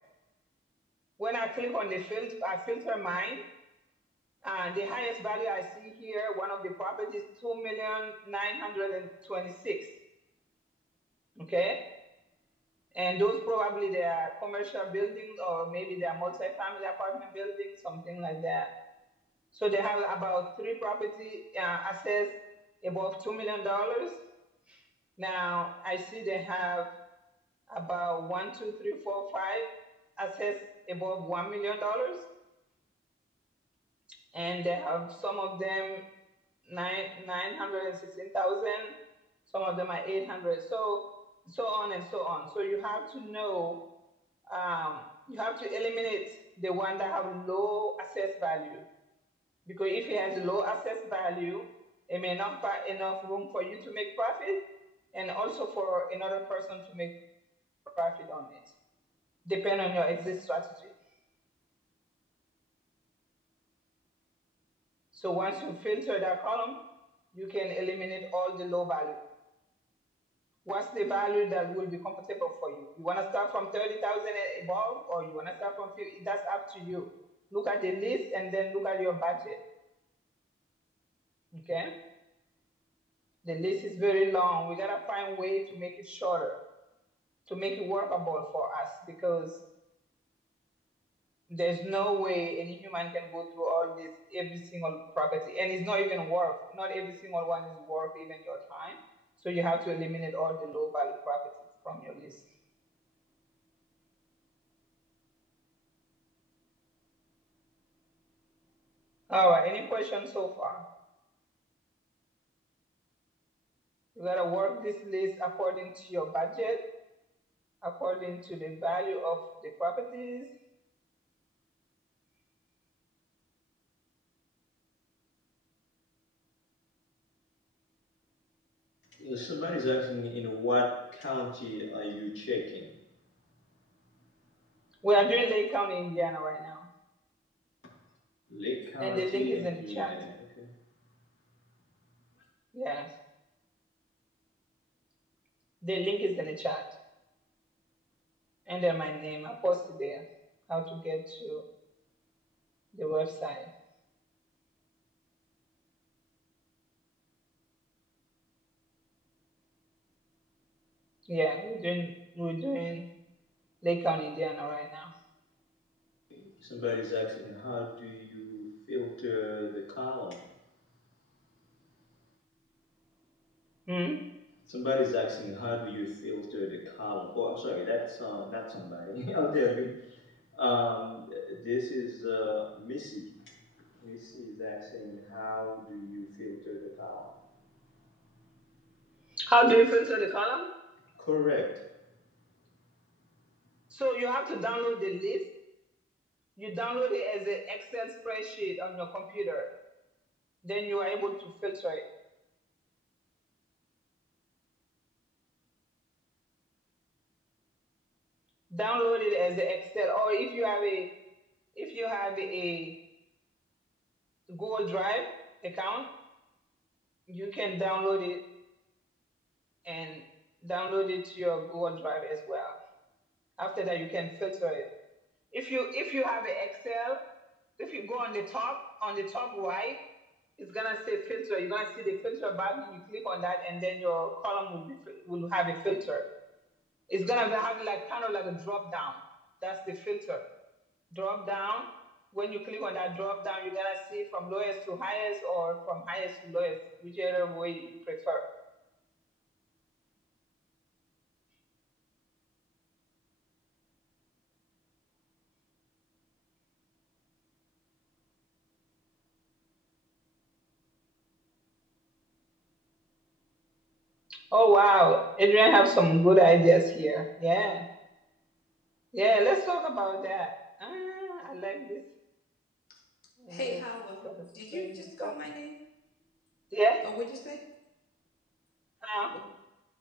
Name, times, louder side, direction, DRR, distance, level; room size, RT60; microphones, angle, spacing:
voice 1, 1.2-3.4 4.4-9.8 11.4-11.8 12.9-18.7 19.5-22.3 22.8-24.1 25.2-26.8 27.7-29.7 30.2-30.5 30.9-32.2 34.3-36.0 36.7-38.9 39.5-41.0 41.5-43.7 44.5-45.0 45.3-46.2 46.6-48.8 49.7-51.6 52.1-54.6 55.1-57.1 58.0-58.4 59.5-60.6 65.1-66.8 67.3-69.2 70.7-77.1 77.5-79.6 81.5-81.9 83.4-86.6 87.5-89.5 91.5-99.0 99.4-101.4 101.8-102.3 109.3-110.8 114.2-116.8 117.8-119.4 119.8-120.5 135.0-136.9 139.0-140.1 142.7-143.1 145.8-146.8 148.7-150.2 150.7-151.6 152.9-153.7 161.3-163.1 163.8-165.1 173.9-174.2 189.4-190.7 193.9-195.4 196.6-199.7 200.6-202.0 208.7-211.1 211.8-212.9 214.5-215.3 215.6-216.1 217.3-218.4 219.8-220.2 220.6-222.7 223.6-224.8 225.5-227.2 227.8-230.0 230.6-236.2 237.1-239.2 239.6-240.4 241.1-241.9 242.3-246.8 247.0-248.5 264.5-267.9 269.1-270.5 270.8-272.0 273.4-273.8 274.2-274.3 274.7-274.9 275.2-275.3 276.7-277.0 279.0-279.3, right 1 dB, 5° right, 1 dB, 0.7 m, -31 dB
voice 2, 129.2-132.9 138.5-140.7 166.3-170.4 174.7-179.9 180.5-183.2 184.0-187.2 191.1-191.7, left 3 dB, 90° left, -4 dB, 2.6 m, -33 dB
voice 3, 273.5-275.8 277.0-277.6 279.3-279.4, left 1 dB, 55° left, -1 dB, 1.7 m, -39 dB
14.0 x 4.9 x 2.9 m, 0.92 s
head